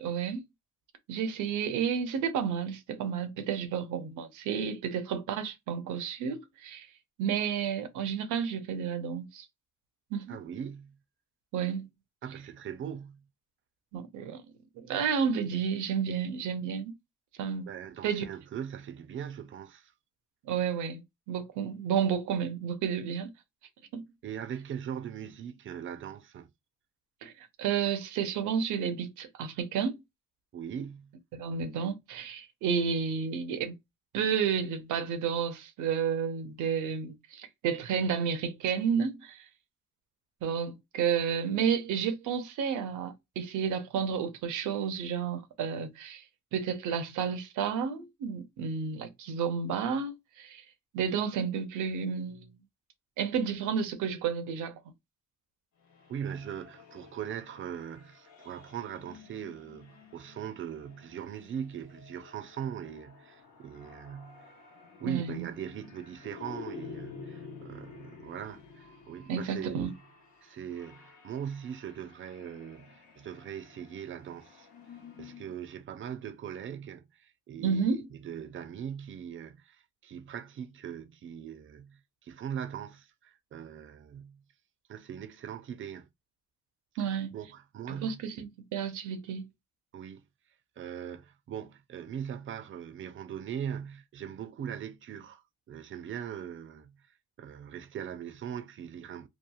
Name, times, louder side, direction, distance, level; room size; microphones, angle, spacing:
voice 1, 0.0-0.4 1.1-6.9 7.2-9.4 10.1-10.4 11.5-11.9 13.9-14.4 14.8-16.9 17.4-17.7 18.0-18.2 20.4-21.0 21.3-23.3 23.9-24.0 27.2-30.0 31.3-33.8 34.1-39.4 40.4-46.2 46.5-50.6 50.9-52.5 53.2-54.7 65.0-65.5 69.3-69.9 77.6-78.1 87.0-87.3 87.9-89.5, right 7 dB, 85° right, 0.7 m, -31 dB
voice 2, 10.3-11.0 12.2-13.2 17.6-19.9 24.2-26.5 30.5-31.1 56.1-64.5 65.0-70.0 70.4-74.7 75.2-84.4 84.9-86.1 87.0-88.2 89.9-90.2 90.8-97.0 97.4-99.3, right 8 dB, 40° right, 0.5 m, -40 dB
sound 1, 55.8-75.6, left 5 dB, 80° left, 1.0 m, -51 dB
3.0 x 2.3 x 2.3 m
cardioid pair, 90°, 30 cm